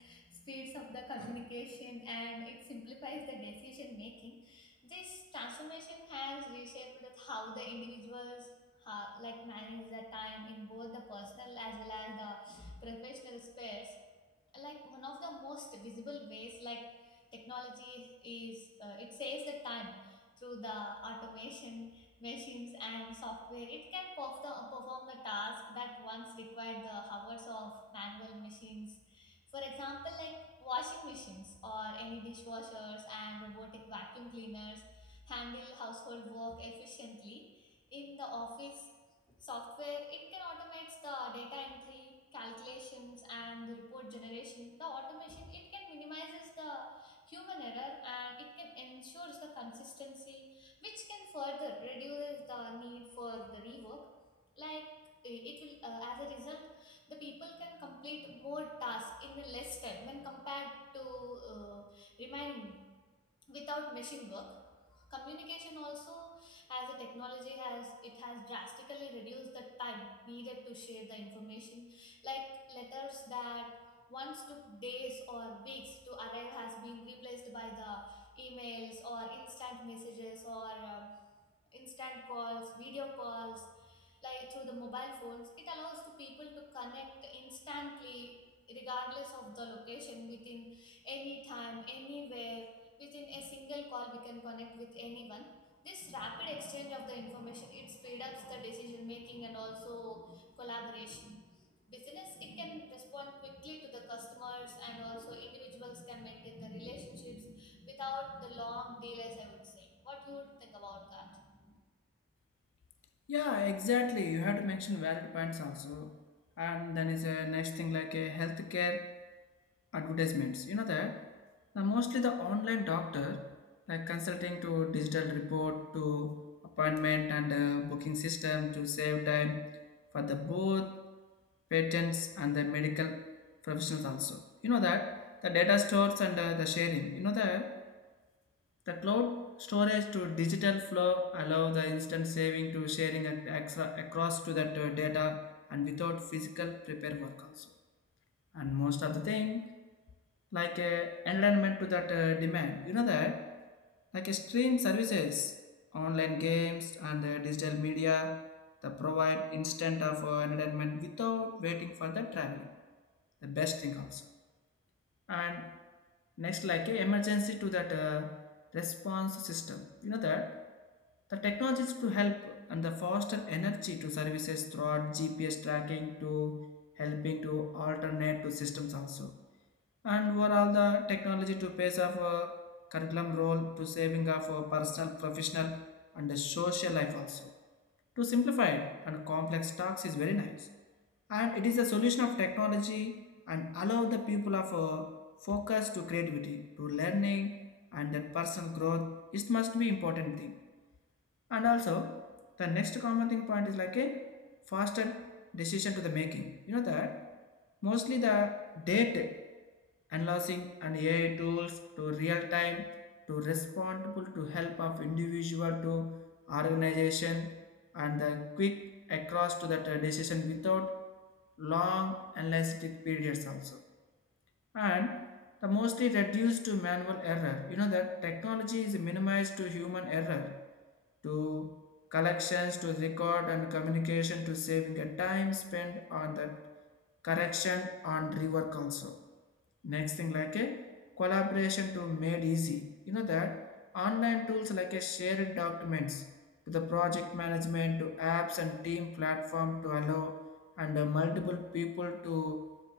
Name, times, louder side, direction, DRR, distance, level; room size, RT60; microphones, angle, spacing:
voice 1, 0.0-8.5 8.8-13.9 14.5-30.3 30.6-38.8 39.4-54.0 54.6-54.8 55.2-62.8 63.5-64.5 64.9-73.7 74.1-81.1 81.7-88.3 88.7-92.7 93.0-95.5 95.8-111.8, left 2 dB, 25° left, 0 dB, 0.8 m, -45 dB
voice 2, 113.3-116.2 116.6-119.1 119.9-121.3 121.7-123.6 123.9-126.4 126.8-129.7 130.1-131.0 131.7-133.2 133.6-137.8 138.9-147.7 148.5-149.7 150.5-153.4 154.1-155.5 155.9-158.4 158.8-162.7 163.4-164.2 165.3-165.7 166.4-168.4 168.7-170.6 171.3-176.7 177.0-179.4 180.0-182.6 182.9-185.8 186.1-187.5 188.2-190.7 191.3-193.2 193.5-195.1 195.4-200.6 201.5-202.2 202.6-204.3 204.7-205.2 205.5-207.2 207.8-209.4 210.1-212.9 213.3-216.2 216.5-217.6 217.9-221.0 221.6-223.8 224.7-225.3 225.6-230.6 231.2-231.8 232.1-236.6 237.2-239.2 239.8-240.8 241.2-243.6 243.9-246.3 246.7-250.4 250.8-252.6, left 6 dB, 80° left, 8 dB, 0.3 m, -33 dB
7.4 x 3.2 x 5.7 m, 1.4 s
head